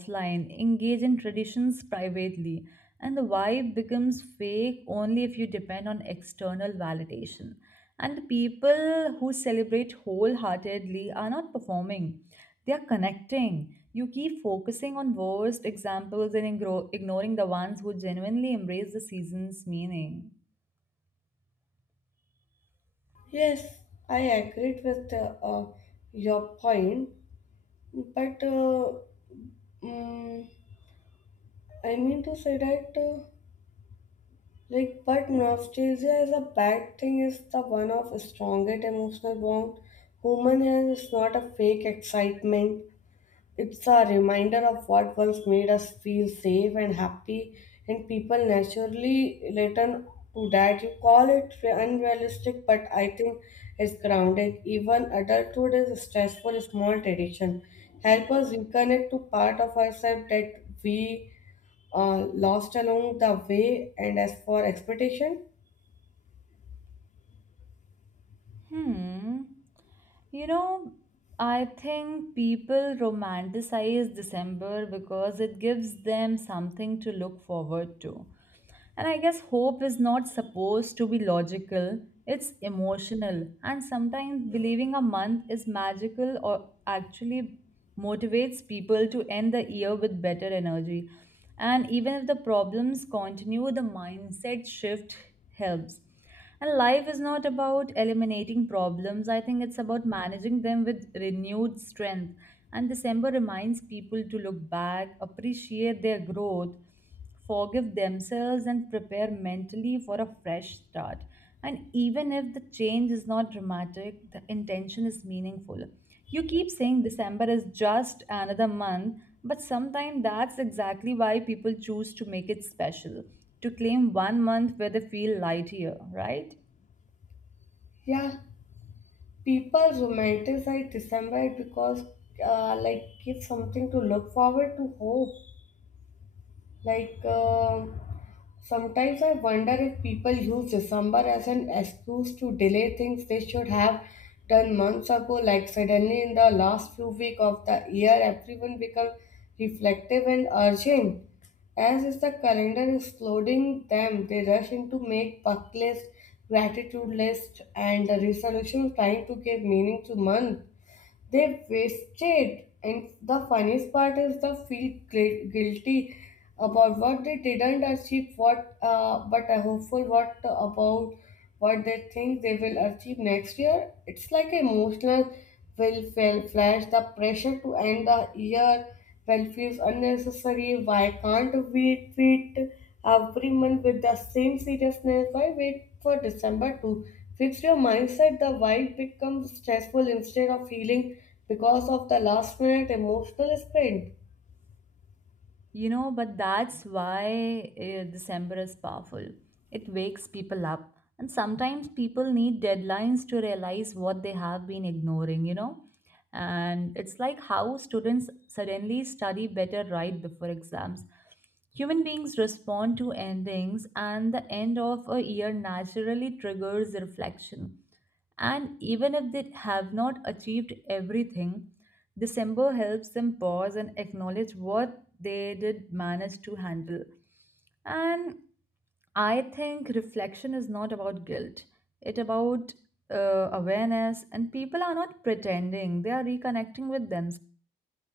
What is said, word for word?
offline, engage in traditions privately, and the vibe becomes fake only if you depend on external validation. And the people who celebrate wholeheartedly are not performing, they are connecting. You keep focusing on worst examples and igno- ignoring the ones who genuinely embrace the season's meaning. Yes, I agreed with uh, uh, your point, but uh, mm, I mean to say that. Uh, Like, but nostalgia is a bad thing is the one of strongest emotional bond. Human has is not a fake excitement. It's a reminder of what once made us feel safe and happy, and people naturally return to that. You call it unrealistic, but I think it's grounded. Even adulthood is stressful. Small tradition help us reconnect to part of ourselves that we uh, lost along the way. And as for expectation, Hmm. You know, I think people romanticize December because it gives them something to look forward to. And I guess hope is not supposed to be logical, it's emotional. And sometimes believing a month is magical or actually motivates people to end the year with better energy. And even if the problems continue, the mindset shift helps. And life is not about eliminating problems. I think it's about managing them with renewed strength. And December reminds people to look back, appreciate their growth, forgive themselves, and prepare mentally for a fresh start. And even if the change is not dramatic, the intention is meaningful. You keep saying December is just another month, but sometimes that's exactly why people choose to make it special, to claim one month where they feel lighter, right? yeah, people romanticize December because uh, like it's something to look forward to, hope. Like uh, sometimes I wonder if people use December as an excuse to delay things they should have done months ago. Like suddenly in the last few weeks of the year, everyone becomes reflective and urgent. As is the calendar is loading them, they rush into make bucket list, gratitude list, and the resolution trying to give meaning to month. They wasted, and the funniest part is the feel gui- guilty about what they didn't achieve. What, uh, but I hopeful what about what they think they will achieve next year. It's like emotional will feel flash. The pressure to end the year well feels unnecessary. Why can't we treat every month with the same seriousness? Why wait for December to fix your mindset? The vibe becomes stressful instead of healing because of the last minute emotional sprint. You know, but that's why uh, December is powerful. It wakes people up. And sometimes people need deadlines to realize what they have been ignoring, you know? And it's like how students suddenly study better right before exams. Human beings respond to endings, and the end of a year naturally triggers reflection. And even if they have not achieved everything, December helps them pause and acknowledge what they did manage to handle. And I think reflection is not about guilt. It's about uh, awareness, and people are not pretending. They are reconnecting with themselves.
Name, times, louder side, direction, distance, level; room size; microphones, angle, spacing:
voice 1, 0.0-2.6 3.0-7.5 8.0-13.6 13.9-20.3 68.7-69.5 70.3-70.9 71.4-78.2 79.0-82.0 82.3-87.5 88.0-91.0 91.6-95.3 95.6-95.9 96.3-106.7 107.5-111.2 111.6-114.1 114.5-115.9 116.3-119.1 119.4-123.2 123.6-126.5 195.7-199.3 199.7-200.8 201.2-205.8 206.3-208.2 208.6-211.0 211.8-217.7 218.4-221.6 222.2-224.9 225.2-227.0 227.8-228.3 229.1-231.5 232.0-232.7 233.1-237.4, right 2 dB, 10° right, 0.9 m, -30 dB
voice 2, 23.3-23.7 24.1-25.7 26.1-27.1 27.9-29.0 29.3-29.5 29.8-30.5 31.7-33.3 34.7-39.8 40.2-42.9 43.6-57.6 58.0-60.6 60.8-61.2 61.9-65.4 128.1-128.4 129.5-132.1 132.4-135.4 136.8-138.2 138.7-149.2 149.6-151.2 151.8-156.1 156.5-160.6 161.3-166.3 166.6-171.2 171.6-175.4 175.8-178.9 179.3-182.7 183.0-187.1 187.4-191.1 191.5-194.1, left 6 dB, 40° left, 0.5 m, -26 dB
12.0 x 10.5 x 3.5 m
cardioid pair, 90°, 20 cm